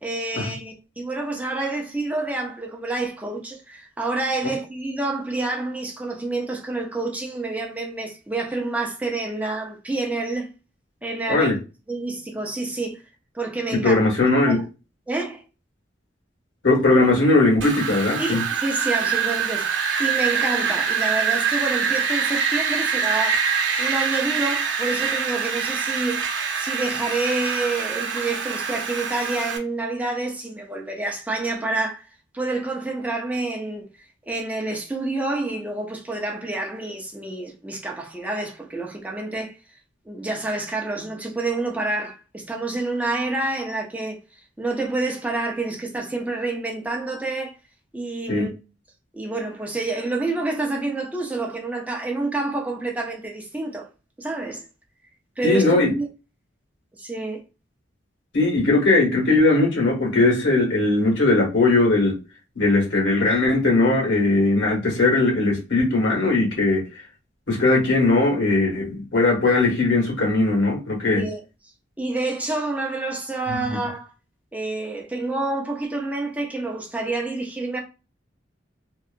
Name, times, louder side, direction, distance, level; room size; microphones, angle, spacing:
voice 1, 0.0-10.5 11.0-11.6 11.9-13.0 13.3-14.0 14.5-14.6 15.1-15.4 18.2-23.5 23.8-26.2 26.5-32.0 32.3-33.9 34.3-39.5 40.1-44.2 44.6-47.6 47.9-48.5 49.1-53.9 54.2-54.6 55.4-56.1 57.0-57.4 71.2-71.4 72.0-74.1 74.5-77.8, right 2 dB, 10° right, 0.5 m, -28 dB
voice 2, 13.7-14.6 16.6-18.4 48.3-48.5 55.4-55.9 58.3-62.2 62.5-66.9 67.5-71.2 73.5-73.8, left 2 dB, 85° left, 1.3 m, -19 dB
Wind, 17.6-29.6, right 6 dB, 75° right, 0.7 m, -25 dB
2.8 x 2.3 x 2.4 m
head